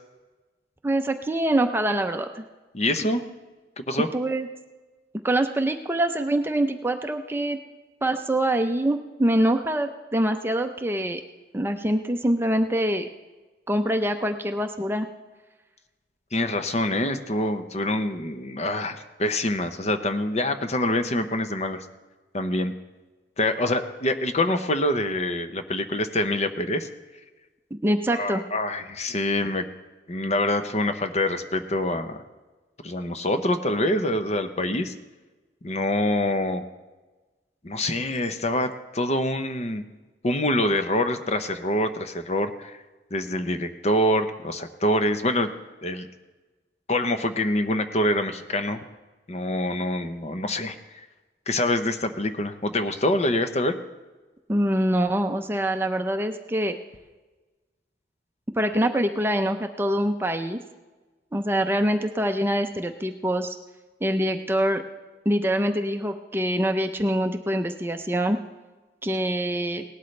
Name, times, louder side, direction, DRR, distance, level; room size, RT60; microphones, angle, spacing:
voice 1, 0.8-2.4 4.1-4.5 5.2-7.6 8.0-11.2 11.5-13.0 13.7-15.1 27.7-28.4 54.5-56.7 58.6-60.6 61.3-63.6 64.0-64.8 65.3-68.4 69.0-69.8, right 1 dB, 15° right, 6 dB, 0.6 m, -24 dB
voice 2, 2.7-3.2 3.8-4.1 16.3-21.9 22.3-22.7 23.4-26.9 28.1-29.6 30.1-32.2 32.8-34.9 35.6-36.6 37.6-39.8 40.2-42.8 43.1-45.5 45.8-46.1 46.9-48.8 49.3-51.0 51.5-53.7, left 1 dB, 35° left, 8 dB, 0.8 m, -25 dB
18.5 x 12.0 x 3.3 m, 1.2 s
head